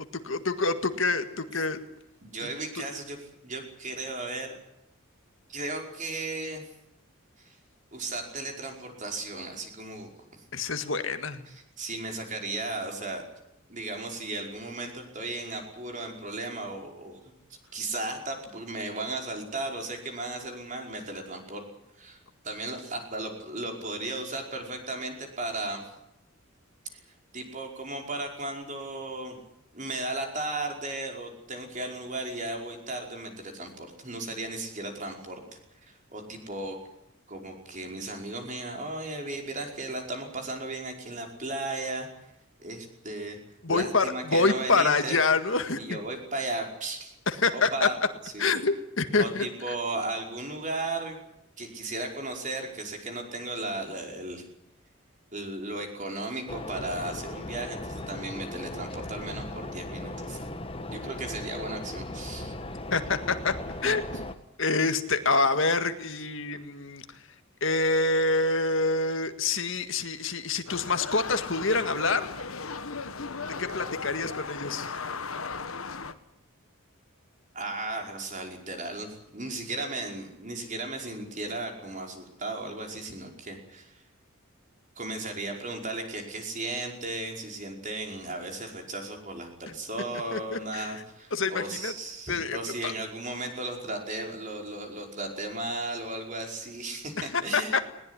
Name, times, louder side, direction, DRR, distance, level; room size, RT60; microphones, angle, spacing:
voice 1, 0.2-1.8 2.4-2.5 2.7-2.8 10.5-11.4 43.6-46.0 47.3-47.9 48.4-49.5 62.9-63.5 63.8-64.0 64.6-67.0 67.6-72.2 73.6-74.9 90.3-90.9 91.3-91.9 92.3-92.9 97.2-97.3 97.5-97.8, left 3 dB, 65° left, 8 dB, 1.9 m, -26 dB
voice 2, 2.2-3.2 3.4-4.5 5.5-6.7 7.4-7.6 7.9-10.4 11.5-13.2 13.7-17.2 17.7-21.6 22.0-22.2 22.4-25.8 27.3-29.4 29.7-35.4 35.9-36.8 37.3-42.1 42.6-43.4 43.7-45.2 45.8-47.1 47.5-48.0 48.2-48.5 49.1-51.2 51.6-54.4 55.3-60.5 60.9-62.5 63.8-63.9 77.5-84.0 85.0-97.7, right 2 dB, 35° right, 2 dB, 5.3 m, -35 dB
sound 1, 56.5-64.4, left 1 dB, 25° left, 1.6 m, -38 dB
sound 2, 70.7-76.1, left 4 dB, 80° left, 1.6 m, -36 dB
20.5 x 19.5 x 10.0 m, 0.83 s
head